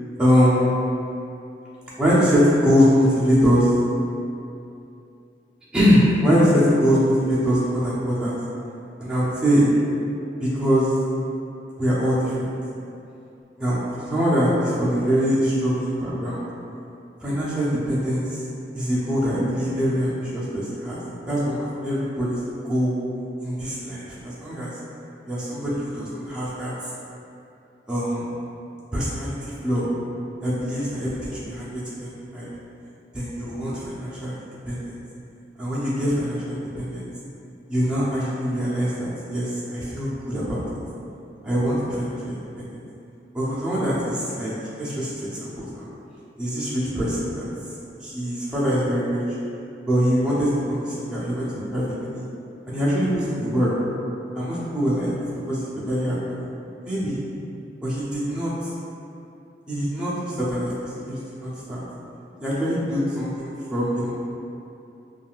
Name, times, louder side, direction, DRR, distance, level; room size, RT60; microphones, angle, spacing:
voice 1, 0.2-0.7 2.0-3.7 5.7-8.4 9.0-9.6 10.4-10.9 11.8-12.5 13.6-16.4 17.2-18.4 18.7-21.0 21.3-22.9 23.4-24.8 25.3-26.7 27.9-28.3 28.9-29.9 30.4-32.5 33.1-34.3 34.6-34.9 35.6-37.0 37.7-40.6 41.4-42.8 43.3-45.9 46.4-47.4 48.0-49.2 49.9-52.3 52.7-53.7 54.3-55.1 55.5-56.4 56.8-57.2 57.8-58.7 59.7-60.8 61.1-61.8 62.4-64.1, equal, 5° right, -9 dB, 0.5 m, -23 dB
3.5 x 2.2 x 2.4 m, 2.7 s
head